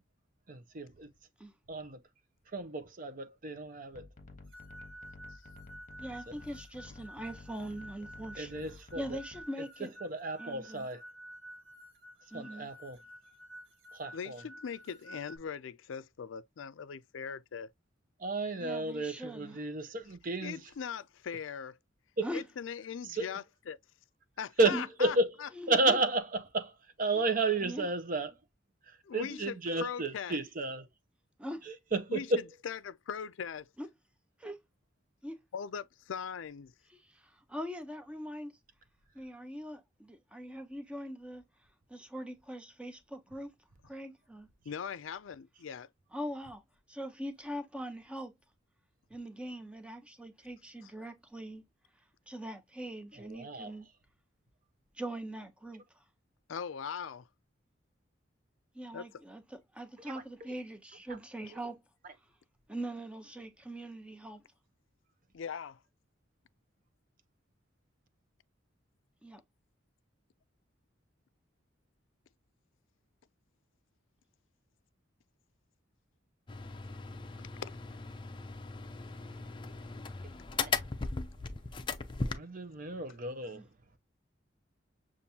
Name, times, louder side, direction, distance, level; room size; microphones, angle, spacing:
voice 1, 0.5-1.1 1.7-2.0 2.5-4.1 6.3-6.4 8.4-9.2 9.8-11.0 12.3-13.0 13.9-14.4 18.2-20.6 22.2-22.3 23.1-23.4 24.6-25.3 25.7-28.4 28.9-30.9 31.6-32.4 53.2-53.7 80.6-80.8 82.2-83.6, right 2 dB, 45° right, 0.7 m, -32 dB
sound 1, 3.9-9.4, left 3 dB, 40° left, 1.0 m, -52 dB
sound 2, 4.5-15.4, equal, 90° right, 1.2 m, -51 dB
voice 2, 6.0-8.5 8.9-9.9 10.4-10.9 12.3-12.7 18.6-19.6 22.2-22.4 24.7-24.8 25.6-26.0 27.1-27.2 27.6-27.9 29.3-29.4 31.4-31.7 33.8-33.9 34.4-34.6 35.2-35.3 36.9-38.6 39.1-41.4 41.9-43.5 43.9-44.5 46.1-46.6 46.9-48.3 49.1-51.6 52.3-53.9 55.0-55.8 58.7-61.8 62.7-64.4 69.2-69.4 83.5-83.7, equal, 5° right, 0.8 m, -42 dB
voice 3, 14.1-17.7 20.4-21.8 22.3-23.8 24.4-25.5 29.0-30.4 32.1-32.3 32.6-33.7 35.5-36.7 44.6-45.9 50.8-50.9 56.5-57.3 58.9-59.1 65.3-65.8 77.6-77.7, left 7 dB, 80° left, 0.4 m, -40 dB
sound 3, 76.5-82.4, left 4 dB, 25° left, 0.5 m, -38 dB
6.8 x 2.5 x 2.8 m
head